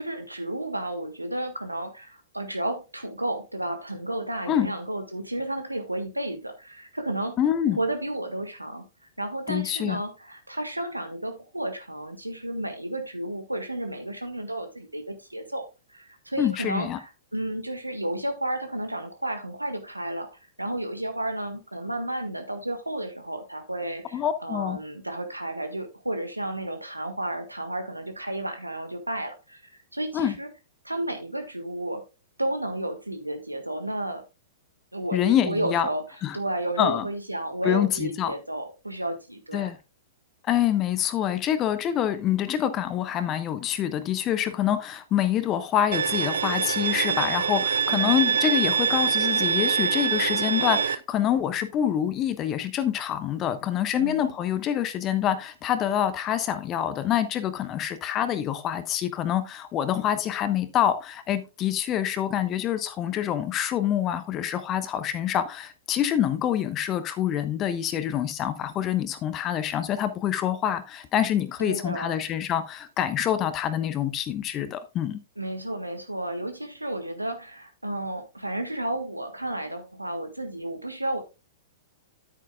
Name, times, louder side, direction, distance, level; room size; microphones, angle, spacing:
voice 1, 0.0-7.4 7.8-8.9 9.2-29.6 29.9-30.5 30.8-32.0 32.4-34.2 34.9-36.1 36.3-39.7 47.9-48.3 54.0-54.3 71.6-72.2 75.4-81.2, right 1 dB, 90° right, 1.6 m, -32 dB
voice 2, 7.4-7.8 9.5-10.0 16.4-17.0 24.1-24.8 30.1-30.4 35.1-35.9 36.2-36.4 36.8-37.0 37.6-38.3 39.5-39.8 40.5-75.2, left 10 dB, 30° left, 1.0 m, -26 dB
Bowed string instrument, 45.9-50.9, right 7 dB, 65° right, 0.4 m, -24 dB
9.8 x 8.6 x 2.3 m
figure-of-eight pair, 105°, 0 cm